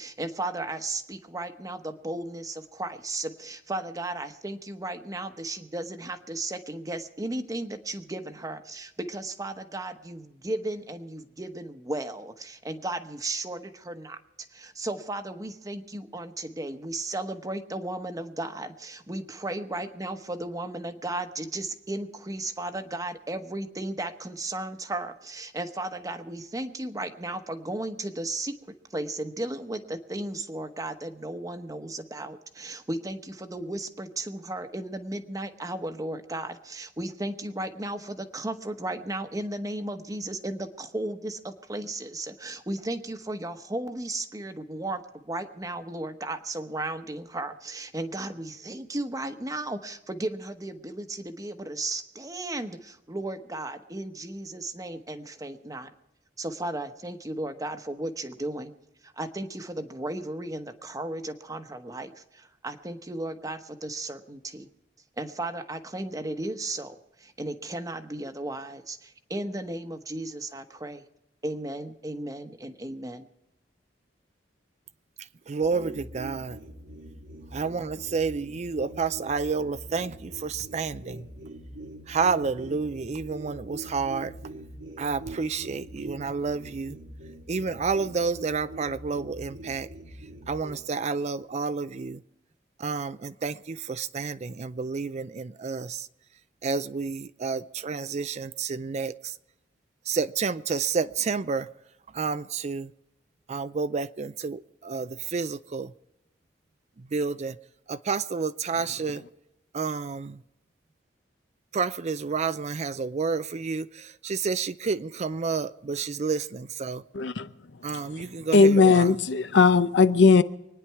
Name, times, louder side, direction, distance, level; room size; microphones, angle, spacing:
voice 1, 0.0-14.2 14.5-28.6 28.9-55.9 56.4-58.7 59.0-64.7 65.2-71.0 71.4-73.3, right 2 dB, 20° right, 1.0 m, -35 dB
voice 2, 75.5-76.6 77.5-81.3 82.1-84.3 85.0-87.0 87.5-89.9 90.5-92.2 92.8-96.1 96.6-99.4 100.1-101.7 102.1-102.9 103.5-105.9 107.0-107.6 107.9-109.2 109.7-110.4 111.7-117.0 117.8-119.1, right 5 dB, 40° right, 0.4 m, -30 dB
sound 1, 75.6-90.8, right 1 dB, 85° right, 2.5 m, -43 dB
voice 3, 117.1-117.5 118.5-120.4, left 4 dB, 80° left, 0.7 m, -18 dB
25.0 x 9.9 x 4.6 m
head